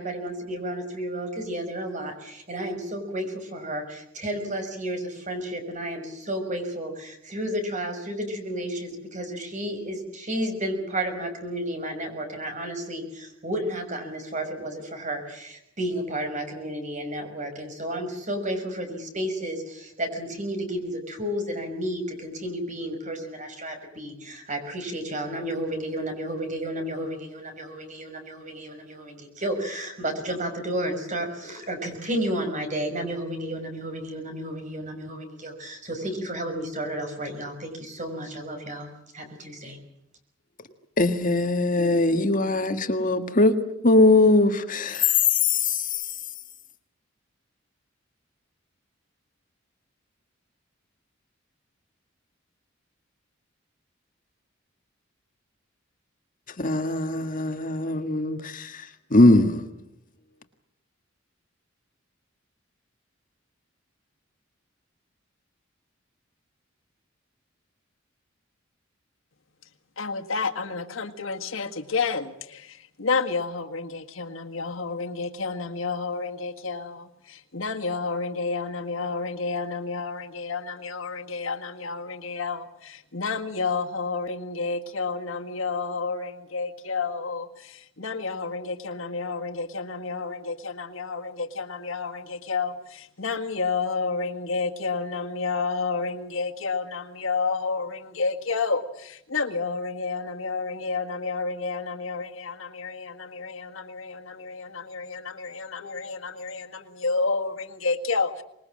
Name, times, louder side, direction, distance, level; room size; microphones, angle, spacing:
voice 1, 0.0-38.9 39.1-39.8, right 1 dB, 40° right, 6.0 m, -32 dB
voice 2, 41.0-43.6 43.8-46.2 56.5-59.7, left 2 dB, 40° left, 1.8 m, -21 dB
voice 3, 70.0-108.4, left 4 dB, 85° left, 1.8 m, -30 dB
25.5 x 21.5 x 7.5 m
head